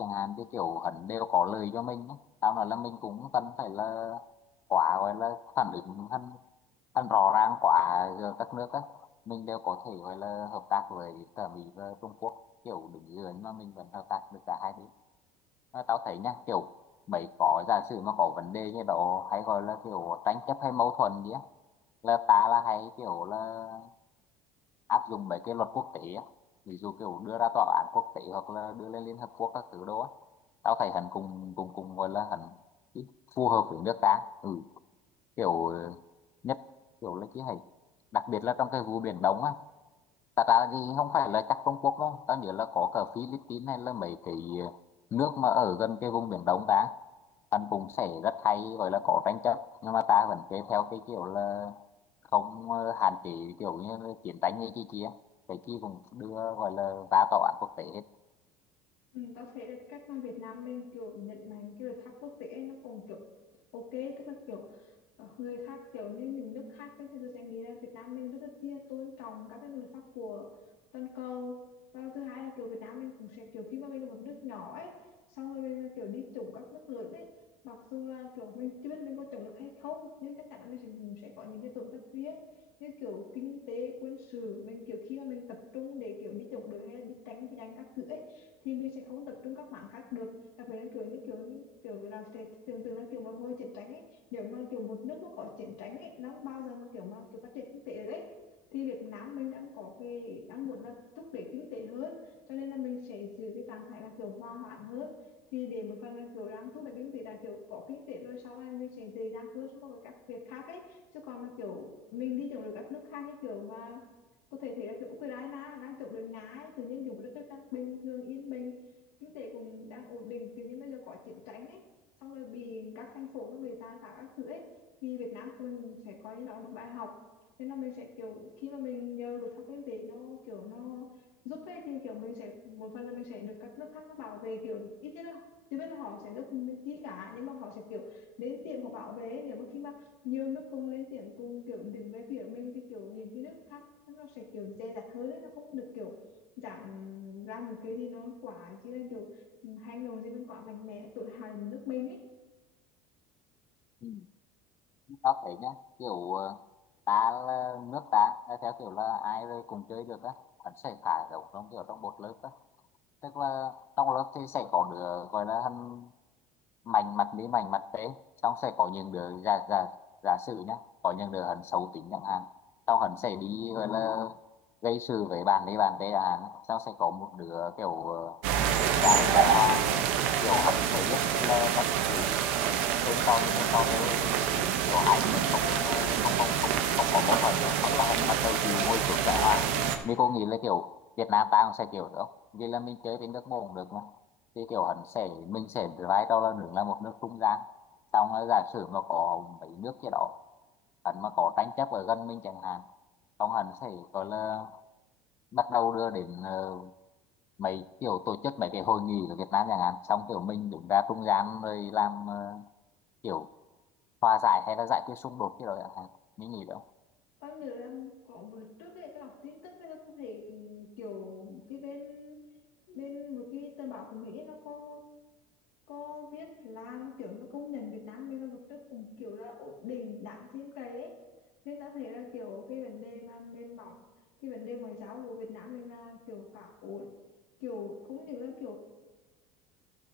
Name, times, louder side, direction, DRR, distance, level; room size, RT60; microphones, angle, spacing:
voice 1, 0.0-4.2 4.7-6.4 6.9-8.9 9.3-12.3 12.7-14.9 15.7-16.7 17.1-21.5 22.0-23.9 24.9-26.3 26.7-30.1 30.6-32.5 32.9-33.1 33.4-34.6 35.4-36.0 36.4-36.6 37.0-37.6 38.1-39.6 40.4-44.8 45.1-47.0 47.5-51.8 52.3-55.1 55.5-58.0 154.0-154.3 155.2-156.6 157.1-160.4 160.6-162.5 163.2-166.1 166.9-168.2 168.4-170.0 170.2-172.5 172.9-174.4 174.8-178.4 178.8-180.0 180.4-182.4 183.0-189.7 190.0-190.9 191.2-192.3 192.5-194.1 194.6-197.7 198.1-200.4 201.0-202.9 203.4-204.8 205.5-206.9 207.6-212.6 213.2-213.5 214.2-216.1 216.4-216.8, left 9 dB, 40° left, 17 dB, 0.4 m, -30 dB
voice 2, 59.1-63.2 63.7-64.8 65.2-70.5 70.9-77.3 77.6-82.5 82.8-94.1 94.3-98.4 98.7-105.2 105.5-114.0 114.5-118.9 119.2-121.8 122.2-124.7 125.0-127.2 127.6-131.2 131.4-146.2 146.6-152.3 217.4-222.4 222.9-225.1 225.9-231.2 231.6-234.0 234.4-237.1 237.6-238.7, left 7 dB, 85° left, -1 dB, 2.2 m, -41 dB
sound 1, 178.4-190.0, right 8 dB, 80° right, 0.9 m, -27 dB
14.0 x 13.0 x 2.8 m, 1.2 s
supercardioid pair, 115°, 7 cm